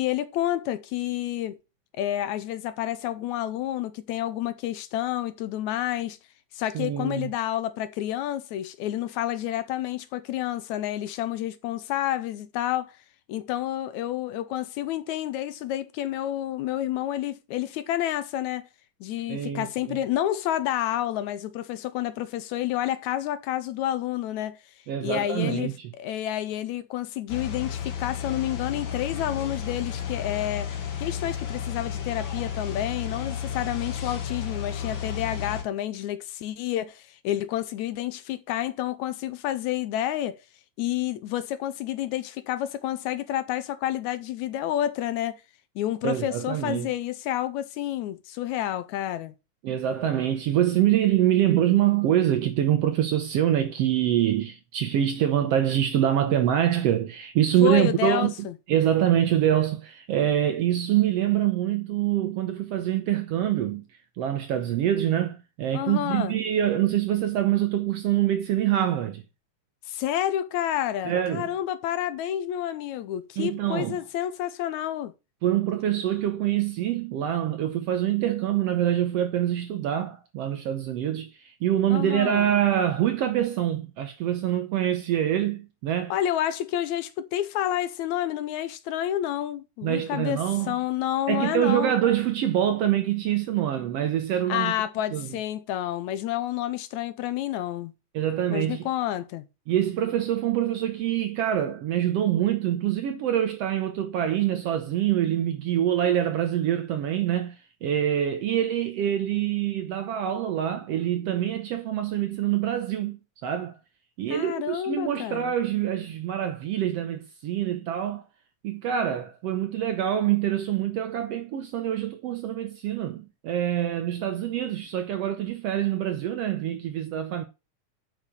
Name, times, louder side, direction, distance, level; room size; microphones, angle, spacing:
voice 1, 0.0-1.6 1.9-6.2 6.5-12.9 13.3-18.7 19.0-24.6 25.0-30.7 31.0-40.4 40.8-45.4 45.8-49.3 57.6-58.5 65.7-66.4 69.9-75.1 81.9-82.5 86.1-90.4 90.7-92.0 94.5-97.9 98.5-99.4 114.3-115.5, left 12 dB, 75° left, 1.9 m, -29 dB
voice 2, 6.7-7.3 19.3-20.0 24.9-25.9 46.0-46.9 49.6-63.8 64.2-69.2 71.0-71.5 73.4-74.0 75.4-86.1 89.8-90.7 91.3-94.7 95.1-95.3 98.1-98.9 99.7-113.7 114.2-118.2 118.6-127.4, right 11 dB, 75° right, 1.5 m, -25 dB
sound 1, 27.3-35.6, left 8 dB, 50° left, 1.7 m, -32 dB
6.1 x 5.7 x 6.4 m
omnidirectional pair, 3.5 m